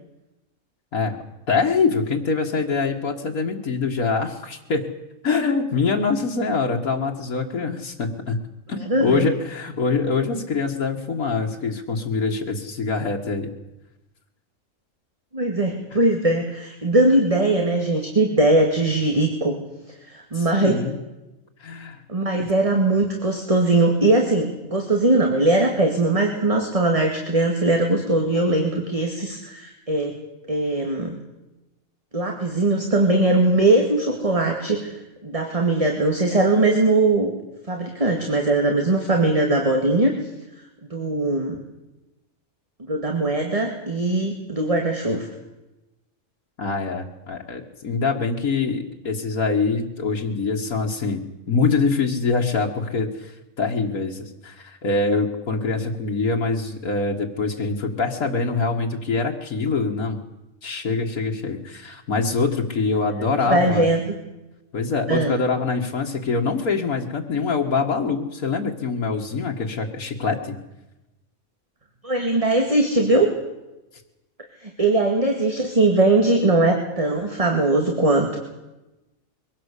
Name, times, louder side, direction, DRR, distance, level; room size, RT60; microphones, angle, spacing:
voice 1, 1.5-4.9 5.2-8.4 8.7-13.5 20.3-21.0 21.6-22.0 46.6-60.2 60.6-63.8 64.7-70.6, left 4 dB, 90° left, 0 dB, 2.2 m, -24 dB
voice 2, 8.8-9.3 15.3-19.6 20.1-20.9 22.1-30.2 30.5-31.2 32.1-35.0 35.2-37.3 37.7-40.1 40.9-41.6 42.9-45.3 63.5-64.1 65.1-65.4 72.0-73.3 74.6-78.4, right 2 dB, 25° right, 3 dB, 2.3 m, -20 dB
23.0 x 17.0 x 8.3 m, 0.99 s
omnidirectional pair, 1.5 m